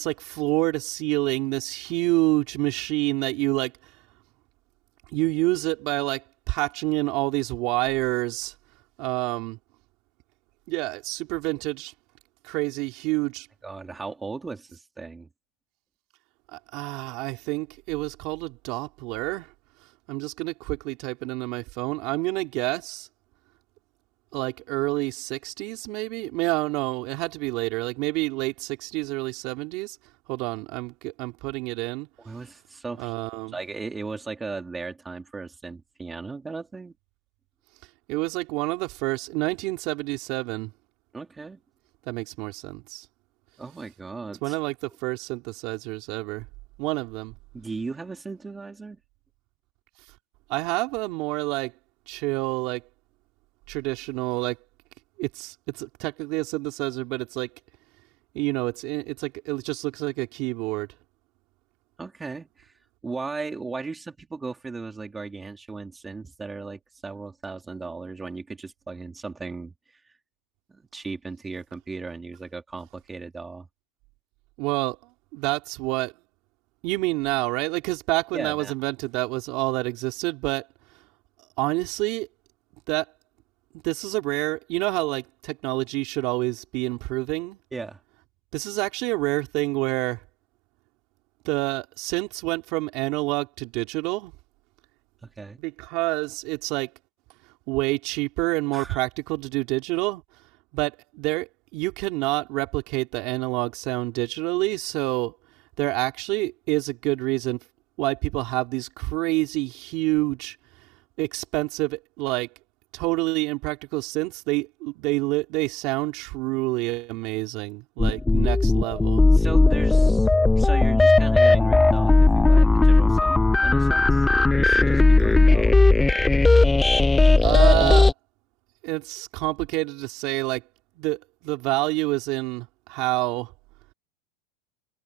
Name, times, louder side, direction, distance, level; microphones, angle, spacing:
voice 1, 0.0-3.7 5.1-8.5 9.0-9.6 10.7-11.9 12.4-13.5 16.5-19.5 20.1-23.1 24.3-30.0 30.3-32.1 33.0-33.6 38.1-40.7 42.1-43.1 44.4-44.7 45.0-46.5 46.8-47.3 50.5-51.7 52.1-52.8 53.7-54.6 55.2-57.5 58.3-60.9 74.6-75.0 75.3-76.1 76.8-80.7 81.6-82.3 82.9-83.0 83.8-87.6 88.5-90.2 91.4-94.3 95.6-96.9 97.7-100.2 100.7-105.4 105.8-107.6 108.0-110.6 111.2-112.5 112.9-119.2 127.4-128.1 128.8-130.6 131.0-133.5, right 22 dB, 45° right, 3.7 m, -28 dB
voice 2, 13.6-15.3 32.2-33.1 33.5-36.9 41.1-41.6 43.6-44.6 47.5-49.0 62.0-62.7 63.0-69.7 70.7-73.7 78.3-78.7 87.7-88.0 95.2-95.6 98.7-99.0 119.3-124.3 124.6-125.8, right 4 dB, 10° right, 3.4 m, -36 dB
sound 1, 118.0-128.1, left 2 dB, 5° left, 0.5 m, -17 dB
supercardioid pair, 155°, 0 cm